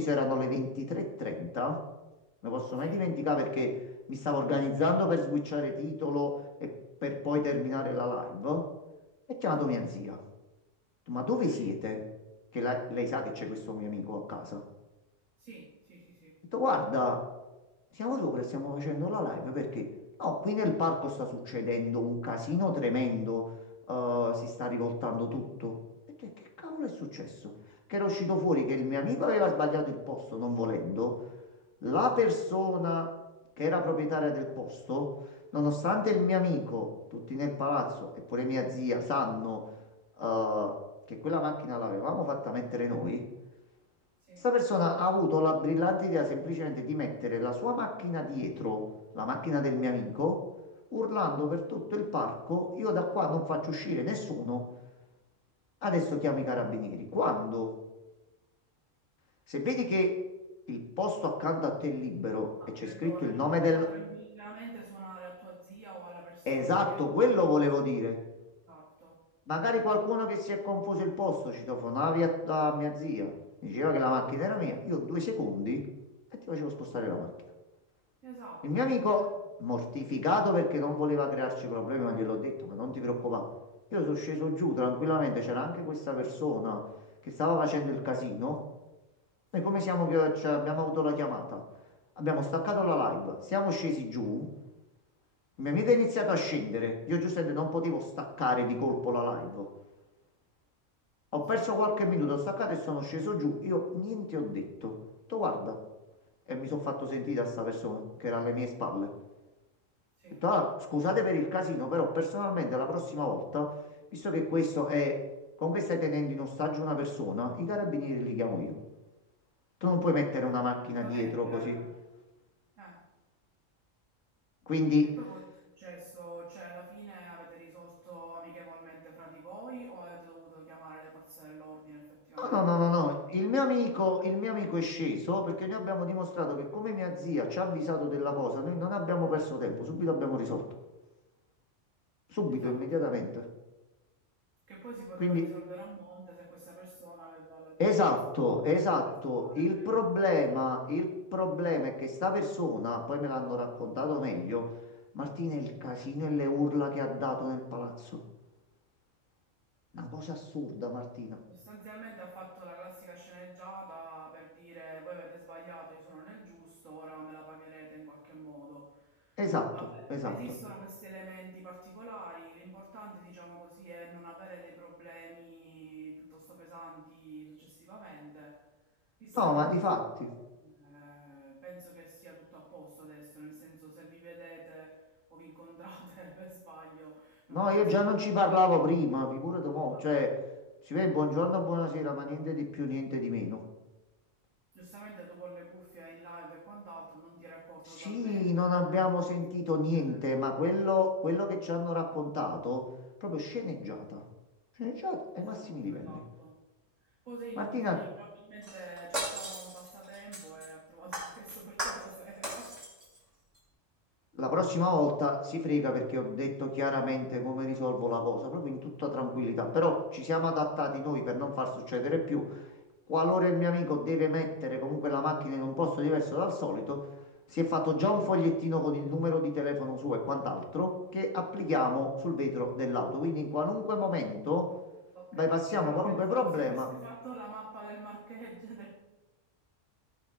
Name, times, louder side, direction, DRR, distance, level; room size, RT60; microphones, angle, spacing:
voice 1, 0.0-1.8 2.4-3.7 4.1-6.3 6.6-6.7 7.0-8.6 9.4-10.2 11.1-12.0 12.5-14.6 16.5-17.2 17.9-19.9 20.2-23.4 23.9-25.8 26.2-26.3 26.6-27.3 27.9-31.1 31.8-33.1 33.6-35.1 35.5-39.6 40.2-40.7 41.1-43.2 44.4-48.8 49.1-50.4 50.9-54.6 55.8-57.7 59.5-60.1 60.7-62.5 62.8-63.9 66.5-68.2 69.5-73.3 73.6-75.8 76.5-77.3 78.6-79.2 79.6-83.4 83.9-86.8 87.2-88.6 89.5-91.6 92.2-94.5 95.6-99.7 101.3-104.9 105.3-105.8 106.5-109.1 110.4-113.7 114.1-115.2 115.6-118.8 119.8-121.8 124.7-125.1 132.4-140.6 142.3-143.4 145.2-145.4 147.8-154.7 155.1-158.2 159.9-161.4 169.4-169.7 170.1-170.3 179.3-180.3 187.5-190.3 190.9-193.6 198.0-202.8 203.2-204.3 204.8-206.2 207.6-208.0 214.3-222.7 223.1-227.0 227.5-234.7 235.3-236.9, left 3 dB, 85° left, 3 dB, 2.0 m, -30 dB
voice 2, 11.1-11.7 15.4-16.4 44.2-44.5 62.6-67.0 68.7-69.2 78.2-78.9 89.6-89.7 101.5-101.7 110.2-110.4 120.5-121.9 122.8-123.1 125.0-132.9 142.5-143.2 144.7-150.6 161.5-169.4 169.7-178.7 179.2-179.9 180.6-188.1 189.9-190.1 191.3-191.4 194.7-200.3 205.4-206.6 207.0-212.9 235.1-238.9, right 2 dB, 90° right, -3 dB, 2.3 m, -47 dB
Shatter, 208.6-210.7 211.1-212.1 212.4-213.2 213.5-213.6, equal, 70° right, 5.7 m, -38 dB
15.5 x 10.0 x 3.5 m, 1.1 s
omnidirectional pair, 1.3 m